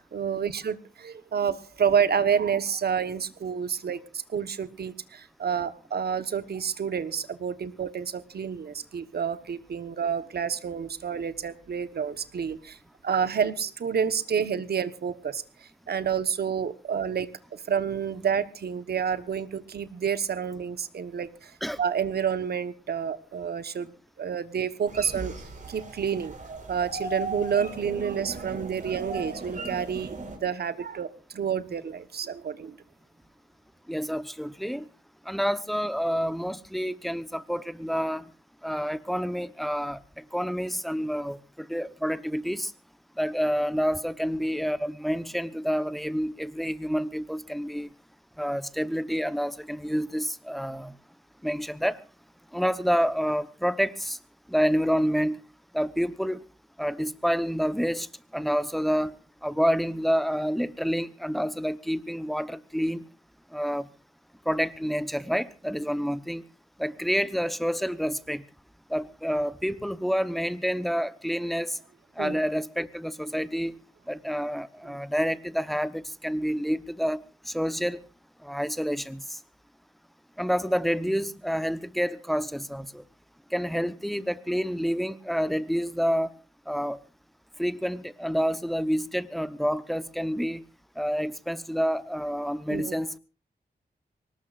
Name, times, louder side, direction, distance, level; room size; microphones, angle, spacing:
voice 1, 0.1-12.8 13.0-21.5 21.8-25.3 25.7-26.4 26.7-32.8 72.2-72.4 92.7-92.9, right 7 dB, 75° right, 1.2 m, -29 dB
sound 1, 24.9-30.4, right 2 dB, 50° right, 4.4 m, -37 dB
voice 2, 33.9-34.8 35.3-38.2 38.6-42.7 43.2-47.9 48.4-50.9 51.4-52.0 52.5-54.2 54.5-55.4 55.7-56.4 56.8-58.1 58.3-59.1 59.4-63.0 63.5-63.9 64.5-66.5 66.8-68.4 68.9-71.8 72.2-73.8 74.1-77.2 77.5-78.0 78.4-79.4 80.4-83.0 83.5-86.3 86.7-87.0 87.6-90.6 91.0-93.2, equal, ahead, 0.9 m, -28 dB
24.0 x 19.0 x 2.5 m
wide cardioid pair, 110°, 17 cm